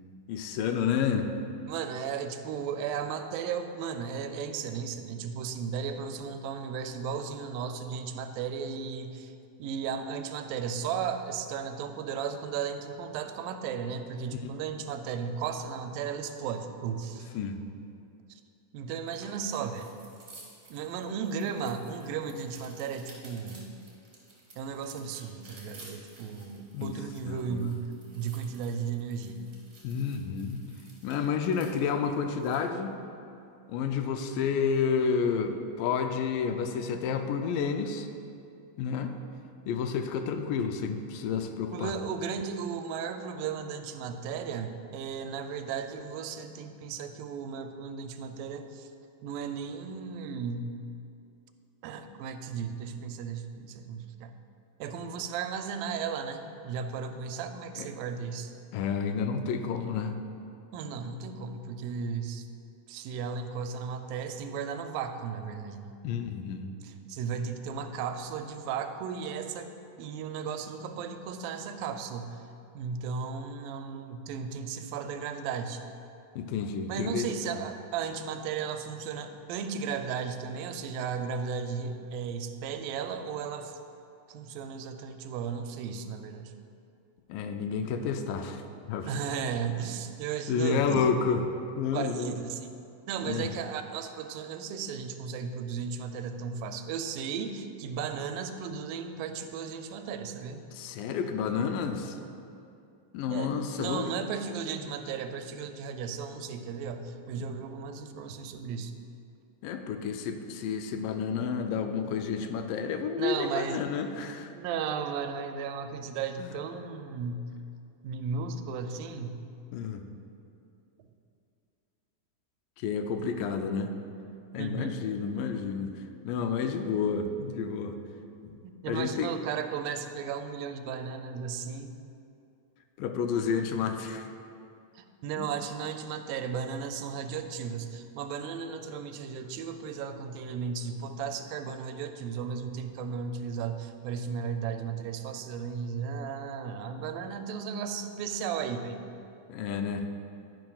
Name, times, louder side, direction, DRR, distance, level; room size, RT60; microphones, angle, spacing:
voice 1, 0.3-1.3 14.3-14.5 17.3-17.6 26.7-27.0 27.2-27.8 29.8-30.7 31.0-33.0 33.7-38.1 38.8-39.1 39.7-41.9 57.8-57.9 58.7-60.2 66.0-66.7 76.4-77.3 87.3-88.6 88.9-89.1 90.5-91.4 91.8-92.4 93.2-93.5 100.7-102.2 103.1-104.1 107.4-107.5 109.6-114.5 116.4-116.5 119.7-120.0 122.8-123.9 124.5-125.9 126.2-128.0 128.4-128.6 128.9-129.3 133.0-134.3 135.3-135.5 149.5-150.1, left 6 dB, 80° left, 6 dB, 2.2 m, -30 dB
voice 2, 1.7-9.3 9.6-17.3 18.7-19.9 20.7-23.7 24.6-27.9 28.1-29.4 41.7-48.9 49.2-50.8 51.8-54.3 54.8-58.5 60.7-62.4 62.9-65.9 66.8-69.7 70.0-72.4 72.7-75.8 76.9-83.8 84.3-86.5 89.1-91.1 91.9-92.6 93.1-100.6 103.3-108.9 113.2-113.9 114.6-117.5 118.0-119.4 124.6-125.0 128.8-132.0 135.0-149.0, right 6 dB, 85° right, 7 dB, 2.3 m, -35 dB
sound 1, 19.0-32.7, right 2 dB, 45° right, 0.8 m, -54 dB
10.5 x 10.5 x 2.3 m, 2.6 s
omnidirectional pair, 3.9 m